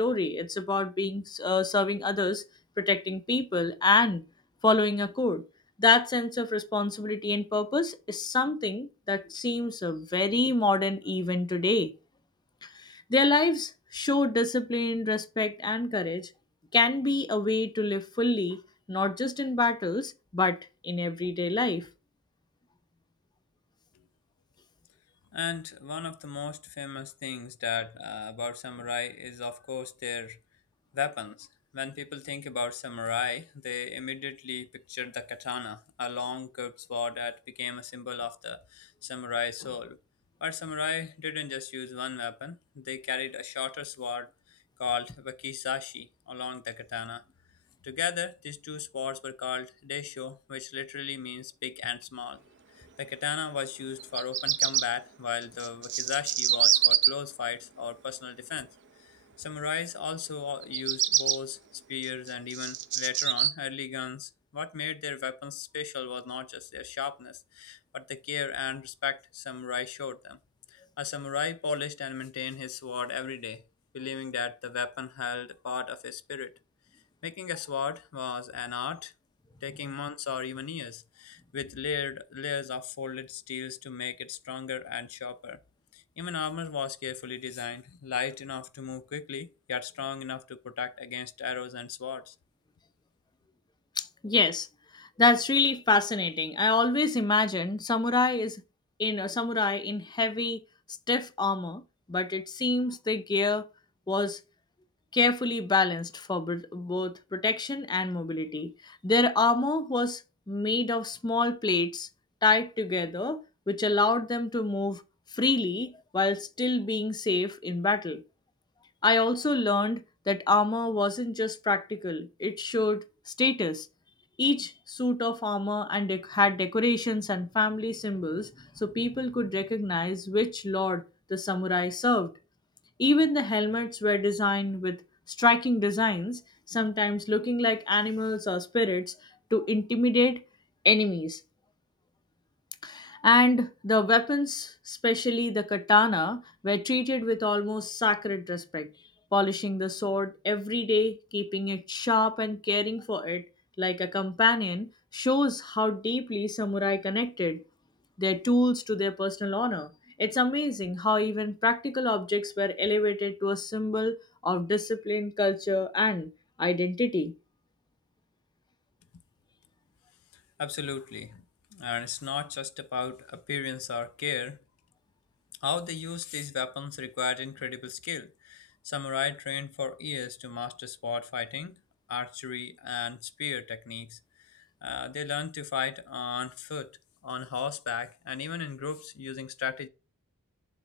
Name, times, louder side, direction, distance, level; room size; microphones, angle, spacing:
voice 1, 0.0-2.4 2.8-4.2 4.6-5.4 5.8-11.9 12.6-16.3 16.7-18.6 18.9-20.6 20.8-21.9 94.0-94.7 94.9-98.6 99.0-100.6 101.1-101.8 102.1-103.7 104.1-104.4 105.1-110.2 110.5-112.1 112.4-113.4 113.7-115.0 115.3-118.2 119.0-123.0 123.4-123.9 124.4-128.5 128.8-131.0 131.3-132.3 133.0-135.0 135.4-136.4 136.7-139.0 139.5-140.4 140.8-141.4 142.8-148.9 149.3-153.4 153.8-157.6 158.2-159.9 160.2-164.1 164.4-166.3 166.6-167.3, left 3 dB, 20° left, 0.5 m, -27 dB
voice 2, 25.3-30.4 30.9-31.5 31.7-40.0 40.4-44.3 44.8-47.2 47.8-52.4 52.8-58.7 59.0-59.1 59.4-61.6 61.9-70.4 70.7-73.6 73.9-76.5 77.2-79.1 79.6-85.6 85.9-92.3 170.6-171.4 171.7-174.6 175.6-181.8 182.1-184.2 184.5-186.9 187.2-189.9, left 7 dB, 70° left, 0.5 m, -35 dB
Bird vocalization bird call bird song, 54.0-54.8 55.6-57.1 60.6-61.4 62.0-63.5, right 11 dB, 55° right, 0.7 m, -24 dB
7.3 x 3.5 x 5.1 m
head